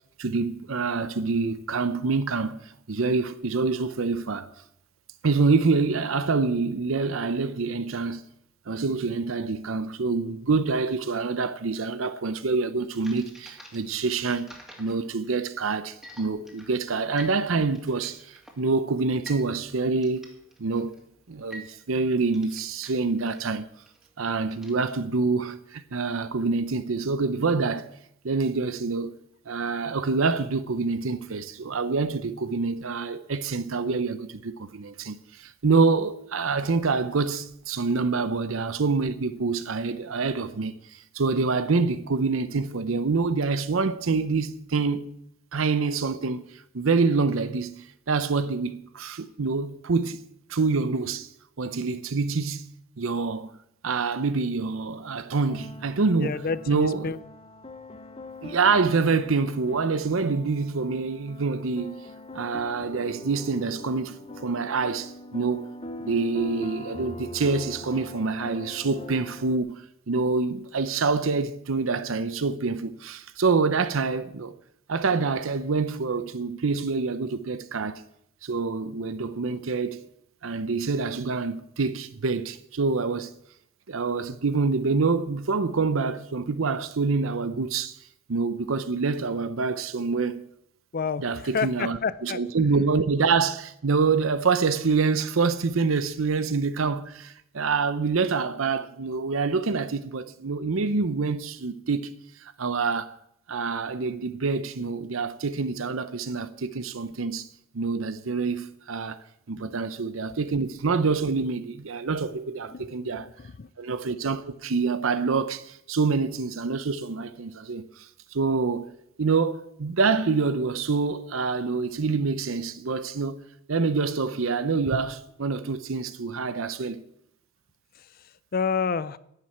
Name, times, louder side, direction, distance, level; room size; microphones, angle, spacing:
voice 1, 0.2-4.5 5.2-8.3 8.7-14.5 14.8-20.3 20.6-21.0 21.3-23.7 24.2-27.9 28.2-29.2 29.5-45.1 45.5-50.2 50.5-51.3 51.6-52.7 53.0-53.5 53.8-56.4 56.7-57.1 58.4-62.1 62.3-74.5 74.9-78.0 78.4-80.0 80.4-83.3 83.9-88.0 88.3-90.4 91.2-102.1 102.4-103.1 103.5-107.5 107.7-113.3 113.8-118.9 119.2-123.4 123.7-127.0, right 4 dB, 75° right, 0.7 m, -26 dB
sound 1, 12.9-25.2, equal, ahead, 2.4 m, -49 dB
sound 2, 55.5-69.6, left 2 dB, 25° left, 0.9 m, -42 dB
voice 2, 56.2-57.2 90.9-92.4 109.5-109.8 112.7-113.7 127.9-129.2, left 5 dB, 45° left, 0.5 m, -30 dB
10.5 x 7.5 x 9.5 m
head